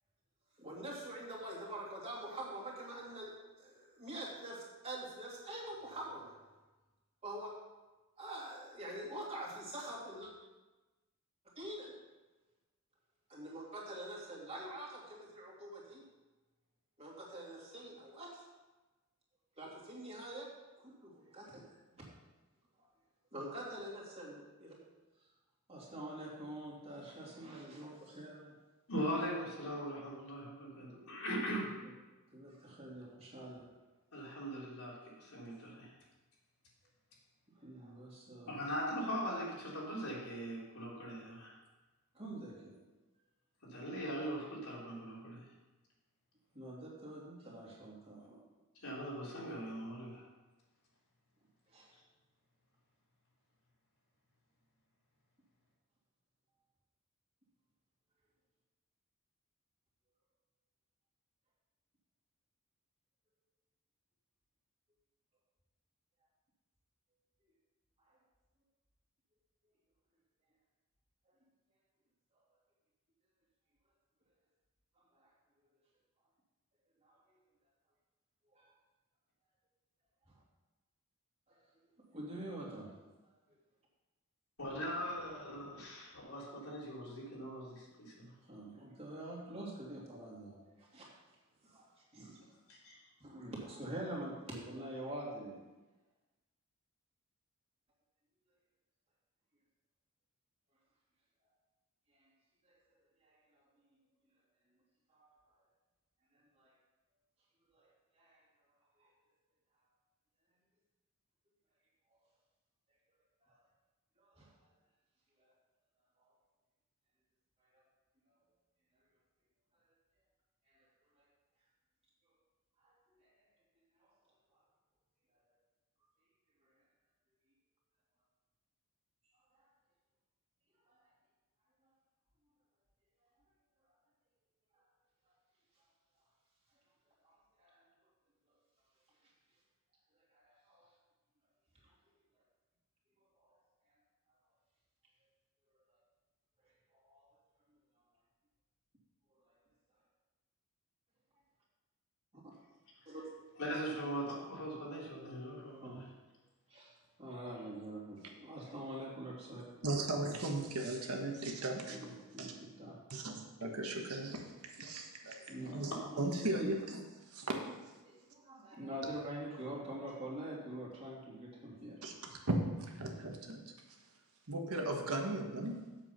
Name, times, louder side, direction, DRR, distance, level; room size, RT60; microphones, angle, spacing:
voice 1, 0.6-6.4 7.2-7.6 8.2-10.3 11.6-11.9 13.3-16.0 17.0-18.4 19.6-20.5 20.7-22.1 22.8-22.9 23.3-24.8 25.7-28.5 31.8-31.9 32.3-33.7 37.6-38.6 42.1-42.8 46.5-48.4 51.7-51.9 75.1-75.3 77.0-77.2 78.5-78.6 80.3-80.4 81.5-81.6 82.1-82.9 83.3-83.4 88.4-91.0 91.6-91.9 92.1-92.4 93.2-95.6 102.6-102.7 103.2-103.4 105.1-105.4 106.3-106.7 107.7-107.9 108.1-108.4 109.0-109.1 113.4-113.5 114.2-114.5 115.4-115.5 117.7-117.8 120.7-120.8 122.8-122.9 124.0-124.1 130.9-131.0 137.2-137.8 140.3-140.9 141.8-141.9 143.5-143.6 146.6-147.3 152.4-152.5 153.1-153.2 155.6-156.0 156.7-159.6 161.9-163.0 165.5-165.8 166.1-166.3 166.5-166.7 168.0-172.0, right 1 dB, 30° right, -5 dB, 2.7 m, -46 dB
voice 2, 28.9-31.7 34.1-35.9 38.5-41.5 43.6-45.4 48.8-50.2 84.6-88.3 92.7-93.0 153.6-156.0 165.6-165.8, equal, 75° left, -5 dB, 3.4 m, -40 dB
voice 3, 159.8-162.0 162.4-162.5 163.1-164.4 164.7-165.4 165.7-165.9 166.2-167.0 167.3-167.6 172.0-173.6 174.5-175.8, right 2 dB, 80° right, 2 dB, 1.4 m, -37 dB
7.9 x 7.4 x 5.6 m, 1.1 s
head